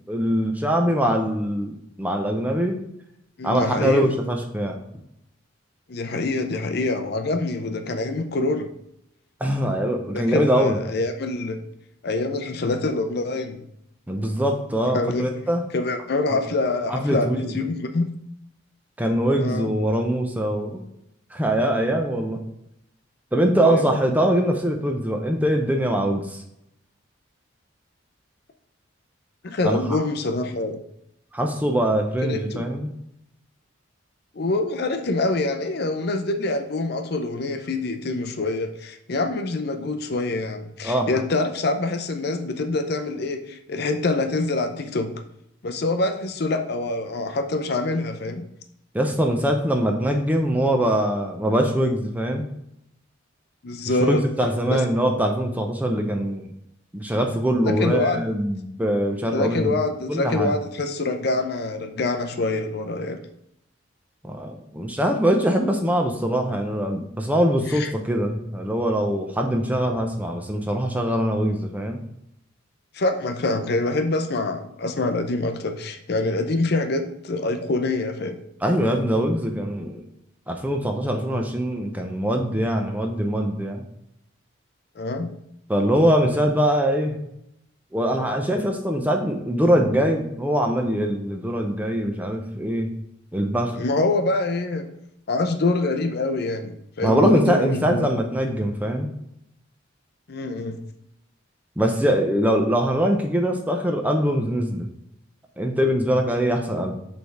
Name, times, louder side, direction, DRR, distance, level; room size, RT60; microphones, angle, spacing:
voice 1, 0.1-2.8 3.4-4.8 9.4-10.8 14.1-15.6 16.9-17.6 19.0-20.8 21.3-22.4 23.3-26.4 29.6-29.8 31.3-32.9 40.8-41.1 48.9-52.5 54.0-56.5 56.9-59.7 60.1-60.5 64.2-72.0 78.6-80.1 80.5-83.8 85.7-87.2 87.9-92.9 93.3-93.8 97.0-99.1 101.8-104.9 105.6-107.0, equal, 10° right, 3 dB, 0.6 m, -22 dB
voice 2, 3.4-4.1 5.9-8.7 10.1-11.6 12.0-13.6 14.9-15.3 15.7-18.1 19.3-19.7 23.6-23.9 29.4-30.8 32.2-32.6 34.3-45.1 45.6-48.4 53.6-54.2 54.7-54.8 57.6-58.3 59.3-63.2 67.7-67.9 72.9-78.4 85.0-85.3 93.7-94.9 95.3-98.1 100.3-100.8, left 2 dB, 50° left, 6 dB, 0.5 m, -25 dB
6.6 x 3.5 x 4.6 m, 0.80 s
head